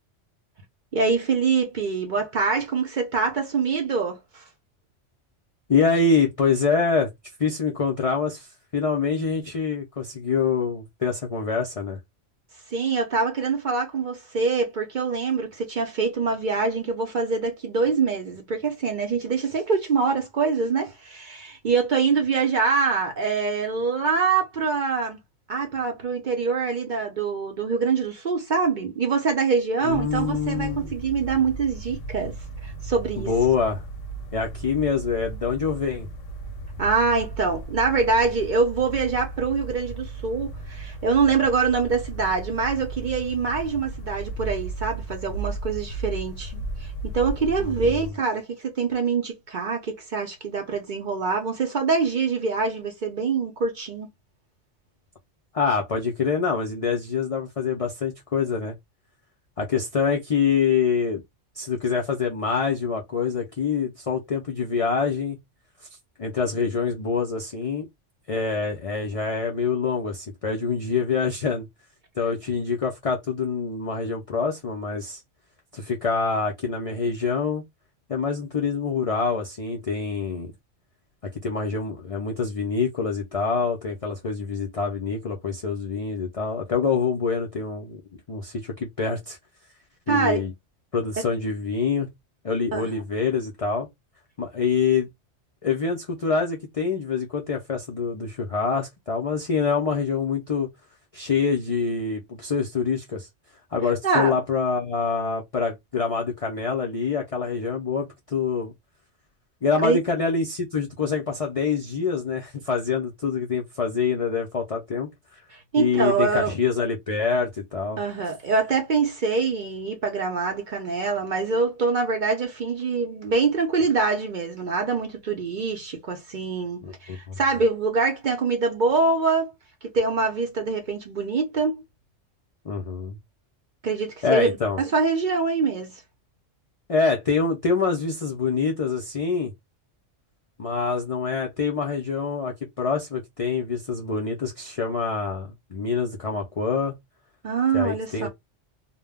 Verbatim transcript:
E aí, Felipe, boa tarde, como que você tá? Tá sumido? E aí, pois é, difícil me encontrar, mas finalmente a gente conseguiu ter essa conversa, né? Sim, eu tava querendo falar com você porque eu lembro que você tinha feito uma viagem que eu vou fazer daqui dois meses. Porque assim, né? A gente deixa sempre a última hora as coisas, né? E eu tô indo viajar é, lá pra, ah, pra, pro interior ali da- do, do Rio Grande do Sul, sabe? E você é da região, então você vai Hum, conseguir me dar muitas dicas sobre isso. boa. É aqui mesmo, é de onde eu venho. Ah, então. Na verdade, eu vou viajar para o Rio Grande do Sul. Eu não lembro agora o nome da cidade, mas eu queria ir mais de uma cidade por aí, sabe? Fazer algumas coisas diferentes. Então eu queria ver, Hum, cara, o que que você tem para me indicar, o que que você acha que dá para desenrolar. Vão ser só dez dias de viagem, vai ser bem curtinho. Ah, pode crer, não, mas em dez dias dá para fazer bastante coisa, né? A questão é que se tu quiser fazer mais de uma coisa aqui, só o tempo de viagem entre as regiões boas assim é, é- já é meio longo, assim, perde um dia viajando. Então eu te indico a ficar tudo numa região próxima, mas se tu ficar aqui na minha região, é mais um turismo rural, assim, tem aqui tem uma região, é muitas vinícolas e tal, tem aquelas coisas de visitar a vinícola, conhecer os vinhos e tal. Até o Galvão Bueno tem um, um sítio aqui perto Cara, de é- produção de vinho, oli- ah, oliveiras e tal. Ma- E eventos culturais aqui tem, de vez em quando tem a festa do, do churrasco e tal, mas assim, não é uma região muito cheia de opções turísticas. Agora, se tu for lá ah, para para Gramado e Canela ali, aquela região é boa porque tu. Gramado e aí, Canela em si, tu, tu consegue passar dez dias, né? Fazendo tudo que tem para fazer e ainda deve faltar tempo. E então, tem eu, Caxias ali perto e tal. aham, eu até pensei em ir para Gramado e Canela, mas eu tô, na verdade, a fim de bem tranquilidade mesmo, nada muito turístico, assim, sabe? Um lugar que tenha comida boa, que tenha uma vista de repente bonita. Uhum. Acredito que É, seja na então. sua região aí mesmo. É, tem, um- tem umas vistas bonitas assim, mas não é. Tem uma região aqui próxima que tem vistas bonitas que se chama Minas do Camaquã, que Ah, aí olha tu só. tem.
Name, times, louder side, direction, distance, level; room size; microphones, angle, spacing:
voice 1, 0.9-4.4 12.7-25.2 25.5-32.4 32.6-33.3 36.8-54.1 90.1-90.4 92.7-92.9 104.0-104.3 109.8-110.0 115.5-116.5 118.0-129.5 129.8-131.8 133.8-136.0 147.4-148.3, right 4 dB, 55° right, 0.6 m, -24 dB
voice 2, 5.7-7.1 7.4-12.0 29.8-30.9 33.2-33.8 34.3-36.1 47.6-48.1 55.5-58.8 59.6-61.2 61.6-65.4 66.2-67.9 68.3-71.7 72.2-75.2 75.7-77.6 78.1-80.5 81.4-88.0 88.3-89.4 90.1-90.5 90.9-92.1 92.4-93.9 94.4-95.1 95.6-100.7 101.1-103.3 103.7-108.7 109.6-115.1 115.8-118.0 126.8-127.4 132.6-133.2 134.2-134.8 136.9-139.5 140.6-146.9 147.7-148.3, left 5 dB, 65° left, 0.3 m, -25 dB
sound 1, 29.9-48.1, right 3 dB, 90° left, 1.0 m, -35 dB
2.1 x 2.0 x 3.4 m
omnidirectional pair, 1.3 m